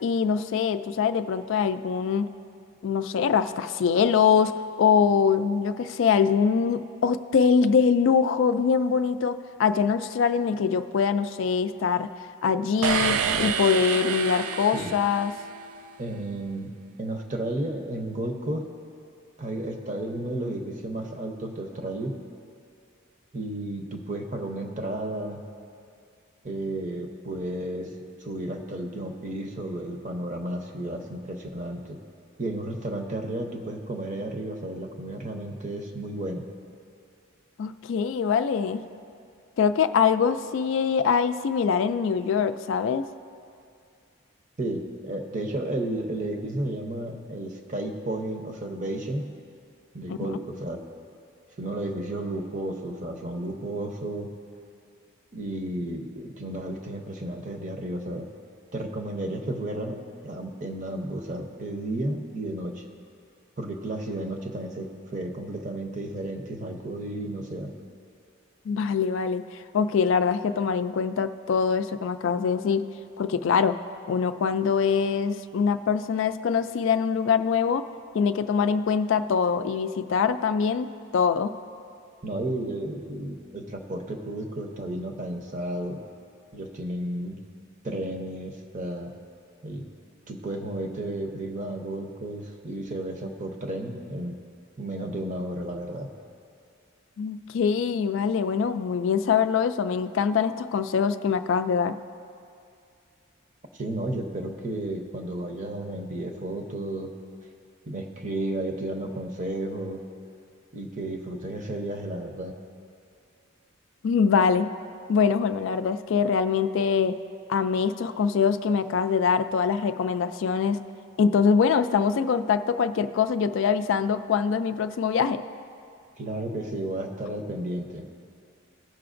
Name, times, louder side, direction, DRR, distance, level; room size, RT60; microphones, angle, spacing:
voice 1, 0.0-2.3 2.8-12.1 12.4-15.3 37.6-38.8 39.6-43.0 50.1-50.4 68.7-72.8 73.2-73.8 74.1-77.8 78.1-81.5 97.2-102.0 114.0-114.7 115.1-117.2 117.5-120.8 121.2-125.4, left 6 dB, 65° left, 11 dB, 0.3 m, -23 dB
sound 1, 12.8-15.7, right 7 dB, 85° right, 0.3 m, -28 dB
voice 2, 16.0-18.7 19.4-22.2 23.3-25.4 26.4-27.9 28.2-32.0 32.4-36.4 44.6-49.2 49.9-50.8 51.6-54.3 55.3-58.3 58.7-62.8 63.6-67.7 82.2-86.0 86.5-87.4 87.8-89.1 89.6-89.9 90.3-94.4 94.8-96.1 103.7-107.1 107.9-110.0 110.7-112.5 126.2-128.1, right 1 dB, 35° right, 3 dB, 0.7 m, -33 dB
16.5 x 5.8 x 2.5 m, 2.4 s
head